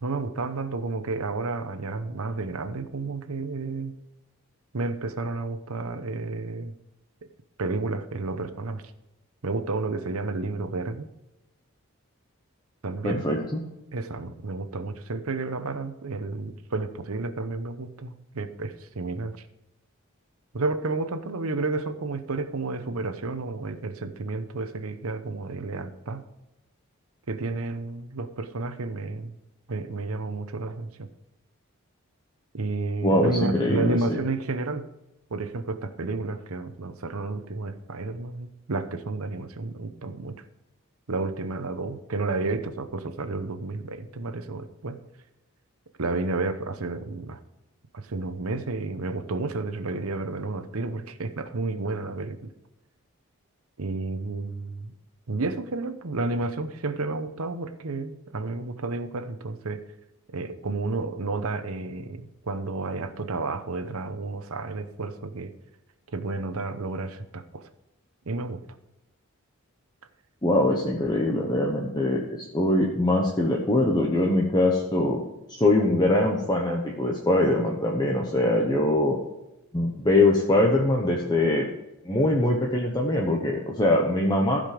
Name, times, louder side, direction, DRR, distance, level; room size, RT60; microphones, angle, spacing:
voice 1, 0.0-3.9 4.7-6.7 7.6-8.8 9.4-11.1 12.8-13.2 13.9-19.4 20.5-26.2 27.3-29.3 29.7-31.1 32.5-34.8 35.3-40.4 41.1-45.0 46.0-47.4 47.9-52.5 53.8-54.9 55.3-59.8 60.3-65.5 66.1-67.7 68.3-68.6, right 3 dB, 75° right, 10 dB, 0.8 m, -31 dB
voice 2, 13.0-13.6 33.0-34.0 70.4-75.2 75.5-79.2 79.7-81.7 82.0-84.6, left 1 dB, 20° left, -1 dB, 1.0 m, -23 dB
15.0 x 5.2 x 5.1 m, 0.94 s
head